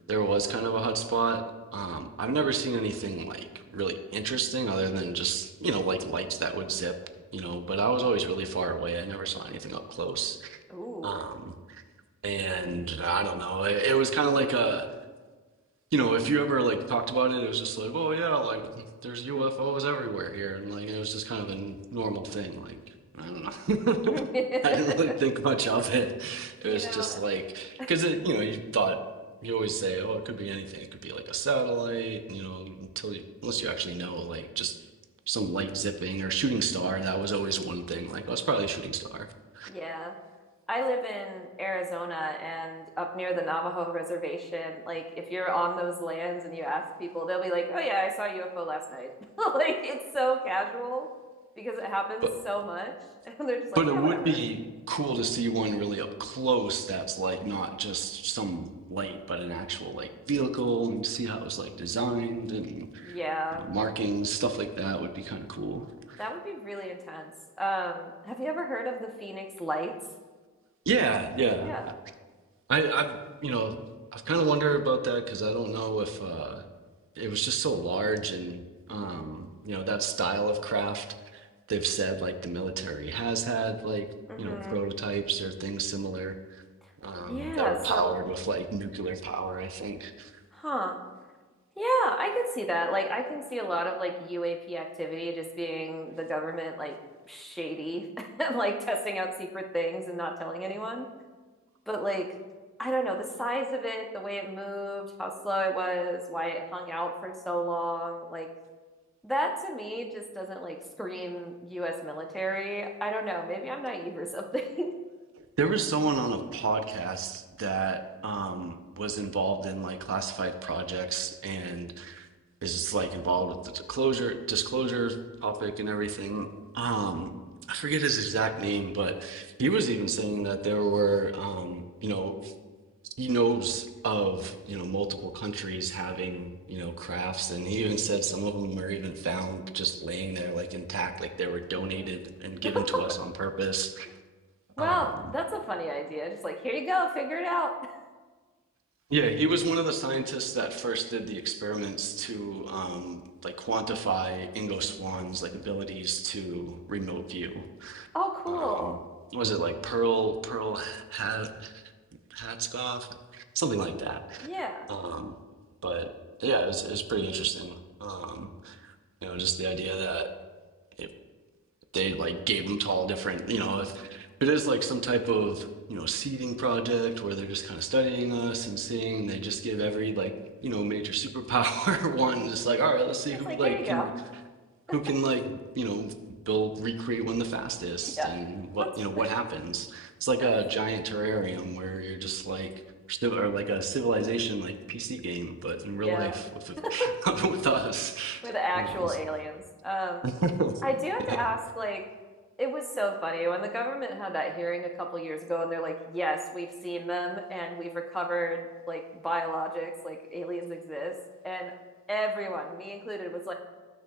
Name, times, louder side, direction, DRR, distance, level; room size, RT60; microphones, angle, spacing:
voice 1, 0.1-1.4 1.7-7.0 7.3-10.6 11.0-11.8 12.2-14.9 15.9-22.8 23.1-24.2 24.6-29.0 29.4-34.8 35.3-39.3 39.5-39.7 52.2-52.3 53.8-63.2 63.6-66.3 70.9-71.9 72.7-73.8 74.1-76.6 77.2-81.1 81.3-81.4 81.7-84.1 84.4-86.6 87.0-90.3 115.6-122.3 122.6-126.5 126.7-127.3 127.7-132.5 133.2-144.1 144.8-145.1 149.1-158.1 158.5-159.0 159.3-161.8 162.3-164.5 164.9-165.3 165.8-166.1 166.4-168.9 169.2-170.3 171.0-171.1 171.9-180.3 180.6-184.1 184.9-186.1 186.5-192.7 193.1-198.4 198.7-199.2 200.2-200.8 201.3-201.4, right 4 dB, 60° right, 9 dB, 0.6 m, -30 dB
voice 2, 10.7-11.2 19.3-19.4 24.1-24.6 26.7-27.2 27.8-27.9 39.7-40.1 40.7-49.1 49.4-51.1 51.6-52.9 53.2-54.4 63.0-63.8 66.2-67.3 67.6-69.9 71.6-71.8 78.9-79.3 84.3-84.8 87.2-88.1 90.5-91.0 91.8-96.9 97.3-101.1 101.9-102.3 102.8-108.5 109.2-114.9 141.7-142.1 142.7-143.0 144.8-147.7 158.1-159.0 164.4-164.9 183.5-184.1 188.0-188.3 188.8-188.9 190.4-190.5 195.9-196.4 196.8-197.1 198.4-200.2 200.8-202.0 202.6-211.2 211.4-211.7 212.1-213.5, right 1 dB, ahead, 2 dB, 0.6 m, -32 dB
18.5 x 6.4 x 2.3 m, 1.3 s
head